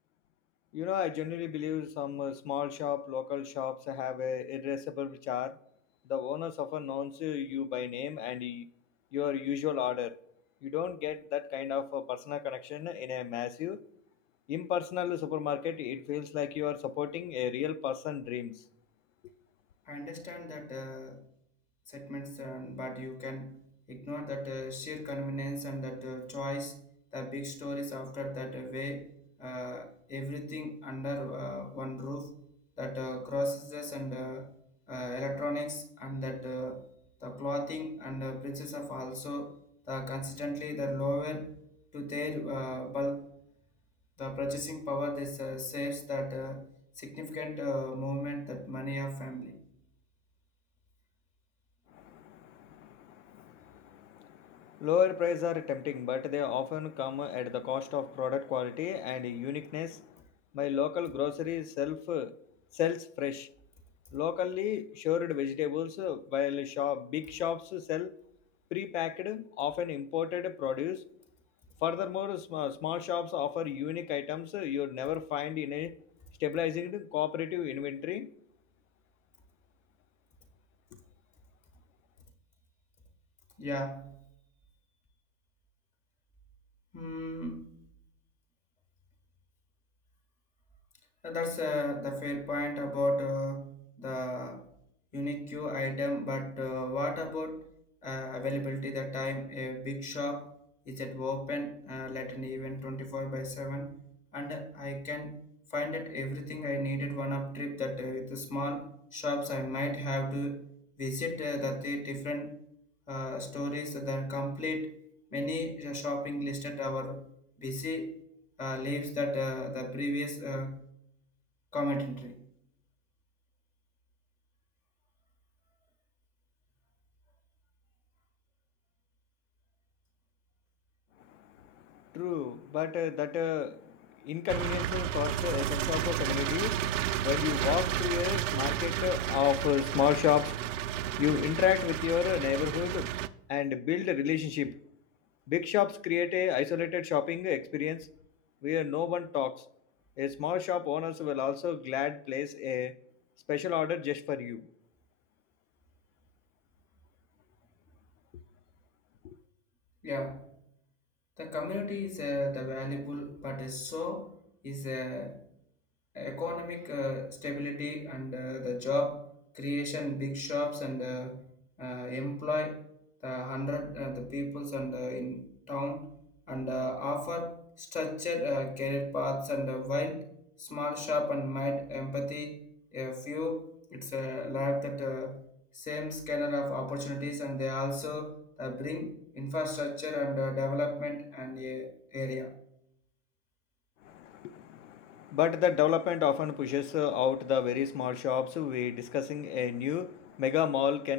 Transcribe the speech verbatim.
You know, I genuinely believe some uh, small shop, local shops have a irrepressible charm. The owners often knows you by name and y- your usual order. You don't get that kind of uh, personal connection in a massive, impersonal supermarket. It feels like you are supporting a real person dreams. I understand that uh, segments, uh, but you can ignore that uh, sheer convenience and that uh, choice. The big stories after that uh, way, uh, everything under uh, one roof. That uh, groceries and uh, uh, electronics and that uh, the clothing and uh, prices of also the consistently the lower to their uh, bulk the purchasing power. This uh, saves that uh, significant uh, movement that money of family. Lower prices are tempting, but they often come at the cost of product quality and uniqueness. My local grocery self sells fresh, locally shored vegetables, while shop, big shops sell pre-packed, often imported produce. Furthermore, sm- small shops offer unique items you'd never find in a stabilized cooperative inventory. Yeah. Hmm. That's uh, the fair point about uh, the unique item, but uh, what about uh, availability? The time a big shop is at open, uh, let an even twenty-four by seven, and I can find it everything I needed one up trip. That uh, with the small shops, I might have to visit uh, the three different uh, stories that complete many uh, shopping listed our busy uh, lives that uh, the previous. Uh, commentary. True, but uh, that uh, inconvenience causes a sense of community. When you walk through a market of uh, small shops, you interact with your neighborhood and build a relationship. Big shops create a isolated shopping experience where no one talks. A small shop owners will also glad place a special order just for you. Yeah, the community is uh, the valuable, but is so is uh, economic uh, stability and uh, the job creation. Big shops and uh, uh, employ the hundred uh, the peoples and uh, in town and uh, offer structured uh, career paths and uh, while small shop and might empathy a few it's a lack that uh, same scanner of opportunities and they also uh, bring infrastructure and uh, development and uh, area. But the development often pushes uh, out the very small shops. We discussing a new mega mall can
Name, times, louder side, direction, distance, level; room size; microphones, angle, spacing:
voice 1, 0.7-5.6 6.1-8.7 9.1-10.2 10.6-13.8 14.5-18.6 51.9-60.1 60.5-62.4 62.7-63.5 64.1-68.1 68.7-71.0 71.8-75.9 76.4-78.3 131.2-143.1 143.5-144.8 145.5-148.1 148.6-149.6 150.2-152.9 153.5-154.7 159.2-159.4 194.0-201.1, left 10 dB, 75° left, 0.7 m, -32 dB
voice 2, 19.9-21.2 21.9-26.8 27.1-29.1 29.4-32.4 32.8-34.5 34.9-36.8 37.2-39.6 39.9-41.5 41.9-43.2 44.2-46.7 47.0-49.6 83.6-84.2 86.9-87.7 91.2-94.6 95.1-97.6 98.0-100.5 100.8-104.0 104.3-105.4 105.7-110.7 111.0-112.5 113.1-114.9 115.3-117.2 117.6-118.1 118.6-120.9 121.7-122.3 160.0-160.6 161.4-164.4 164.6-165.4 166.1-169.3 169.5-171.5 171.8-172.8 173.2-176.1 176.5-180.2 180.6-182.6 182.9-183.6 183.9-185.4 185.7-192.5, left 1 dB, 20° left, 1.4 m, -35 dB
sound 1, 134.5-143.3, right 12 dB, 80° right, 0.6 m, -32 dB
17.5 x 7.0 x 2.2 m
supercardioid pair, 155°, 37 cm